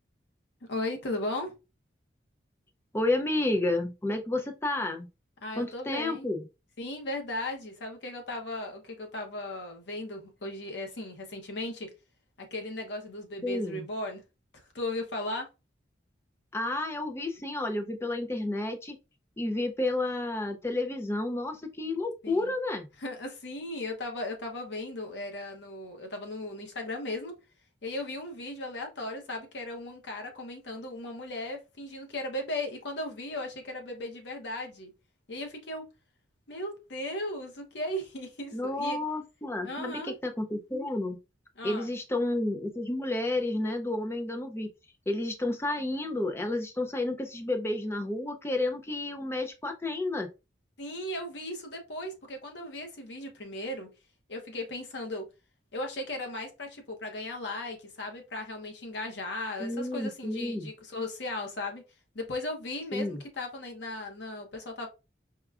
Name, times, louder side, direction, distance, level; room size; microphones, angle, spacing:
voice 1, 0.7-1.5 5.4-6.3 6.8-11.9 12.4-14.2 14.5-15.5 22.2-22.5 23.0-27.3 27.8-34.9 35.3-35.8 36.5-39.0 39.6-40.1 41.6-41.9 50.8-53.9 54.3-55.2 55.7-61.8 62.1-64.9, left 1 dB, 70° left, 0.9 m, -36 dB
voice 2, 2.9-5.1 5.6-6.4 13.4-13.8 16.5-19.0 19.4-22.9 38.5-41.2 41.6-44.7 45.1-50.3 59.6-60.7 62.9-63.2, left 2 dB, 15° left, 0.4 m, -31 dB
4.7 x 2.2 x 2.4 m
head